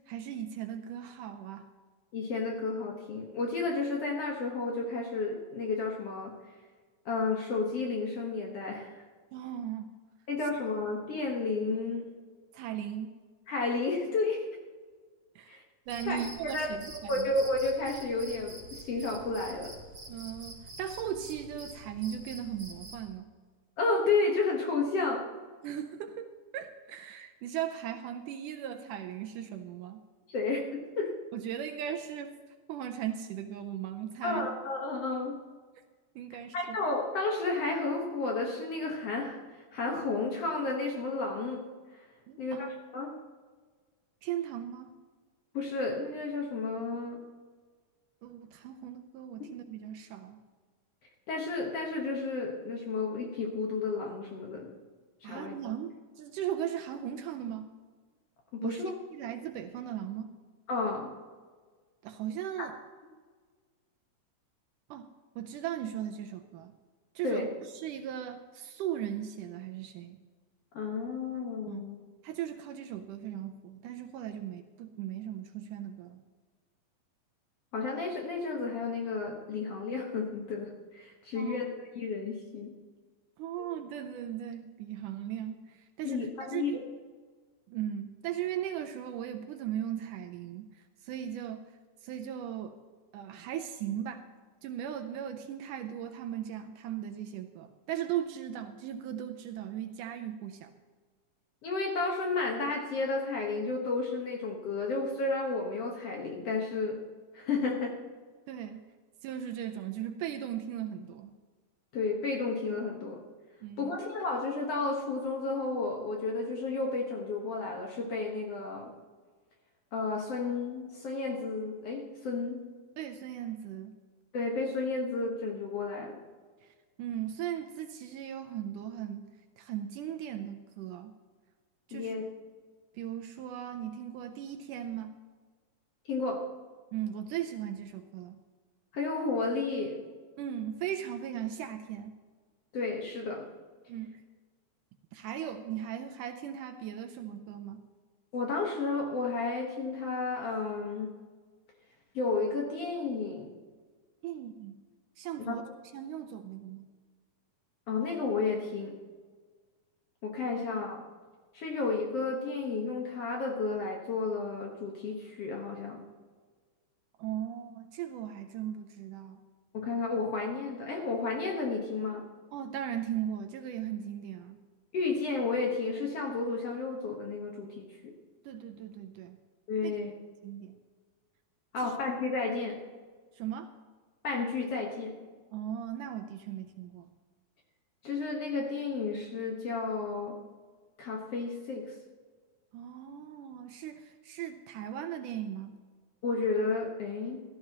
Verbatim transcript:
还是以前的歌好啊。以前的歌好听，我记得就是在那时候就开始那个叫什么，呃，手机铃声年代，哦，那叫什么电铃、彩铃。海铃，对，对你现在我就我就开始有点欣赏不来了。嗯，但后期这个彩铃就变得很魔幻了。哦，对，就很抽象。你知道排行第一的彩铃是什么吗？谁？我觉得应该是凤凰传奇的歌，我盲猜。嗯嗯嗯嗯，应该是。还有当时还很火的是那个韩韩红唱的那什么狼，那个叫什么？天堂吗？不是，那个叫什么？呃，韩红的歌我听的比较少。但是但是就是那什么一匹孤独的狼什么的，啥啊，来着？狼，这这首歌是韩红唱的吗？不是吗？我是一匹来自北方的狼吗？啊，好像哦，我知道你说的这首歌，这首歌对，是一个素人写的还是谁？嗯，哦，他就是靠这首歌非常火，但是后来就没不没什么出圈的歌了。好像那阵那阵子还有那个李行亮的《只愿得一人心》。哦，对对对，李行亮，但是李但是行亮。嗯，但是因为那个时候我也不怎么用彩铃，所以就所以就呃还行吧，就没有没有听太多他们这样他们的这些歌，但是都知道这些歌都知道，因为家喻户晓。因为当时满大街的彩铃就都是那种歌，就虽然我没有彩铃，但是对，就是这种，就是被动听了很多。对被动听了很多。不过嗯，幸好就是到了初中之后，我我觉得就是又被拯救过来了，是被那个呃孙孙燕姿，哎孙对，孙燕姿。对被孙燕姿拯救过来了。嗯，孙燕姿其实也有很多很很经典的歌，就是也比如说你听过《第一天》吗？听过，嗯，我最喜欢这首歌了。很有活力。嗯，非常非常夏天。对，是的。嗯，还有你还还听他别的什么歌吗？我当时我还听他，嗯，有一个电影。电影向左走，向右走那个吗？哦，那个我也听。我看一下啊，是有一个电影用他的歌来做了主题曲，好像。哦，这个我还真不知道。我看看，我怀念的，哎，我怀念的你听吗？哦，当然听过，这个也很经典啊。遇见我也听，是向左走向右走的那个主题曲。对对对对对，那个也很对。经典。其哦，实半句再见。什么？半句再见。哦，那我的确没听过。就是那个电影是叫《Cafe Six》。哦，是是台湾的电影吗？我觉得，哎。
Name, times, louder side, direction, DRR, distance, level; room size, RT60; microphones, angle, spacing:
voice 1, 0.1-1.7 9.3-9.9 10.4-10.5 12.5-13.1 15.4-15.6 15.9-17.3 20.1-23.3 25.6-30.0 31.3-32.4 32.7-34.5 36.2-36.8 42.3-42.6 44.2-44.9 48.2-50.4 55.2-57.7 58.6-60.3 62.0-62.8 64.9-65.1 65.4-66.8 67.2-67.5 67.8-70.2 71.7-71.8 72.2-76.2 81.3-81.6 83.4-86.2 86.5-86.8 87.7-90.7 91.0-91.6 92.0-92.8 93.1-94.2 94.6-100.7 108.5-108.8 109.2-111.3 113.6-114.0 123.0-124.0 127.0-129.3 129.6-131.1 131.9-132.2 133.0-135.1 136.9-138.4 140.4-142.2 143.9-144.2 145.1-147.8 154.2-154.8 155.2-155.7 155.9-156.9 167.2-169.4 172.5-174.6 178.5-179.4 179.8-180.0 180.4-180.8 181.8-181.9 183.4-183.7 185.5-187.1 192.7-195.8, right 10 dB, 80° right, 6 dB, 2.0 m, -38 dB
voice 2, 2.1-6.3 7.1-8.9 10.3-12.0 13.5-14.5 15.5-15.6 16.1-16.2 16.4-16.7 17.1-19.7 23.8-25.3 30.3-31.1 34.2-35.4 36.5-39.4 39.7-41.6 42.4-43.1 45.5-47.2 51.3-54.7 55.2-55.5 58.5-58.9 60.7-61.1 67.2-67.5 70.7-72.0 77.7-81.7 82.0-82.7 86.0-86.8 101.6-107.0 107.3-108.0 111.9-113.2 113.8-118.9 119.9-122.6 124.3-126.2 131.9-132.2 136.1-136.4 138.9-140.0 142.7-143.5 148.3-151.1 152.1-153.5 155.4-155.6 157.9-159.0 160.2-161.0 161.5-166.0 169.7-172.2 174.9-177.9 179.7-180.1 181.7-182.8 184.2-185.2 188.0-190.4 191.0-191.8 196.2-197.4, left 3 dB, 55° left, 0 dB, 2.0 m, -32 dB
Cricket, 15.9-23.1, right 1 dB, 35° right, 3.3 m, -47 dB
16.0 x 13.0 x 3.0 m, 1.5 s
omnidirectional pair, 4.0 m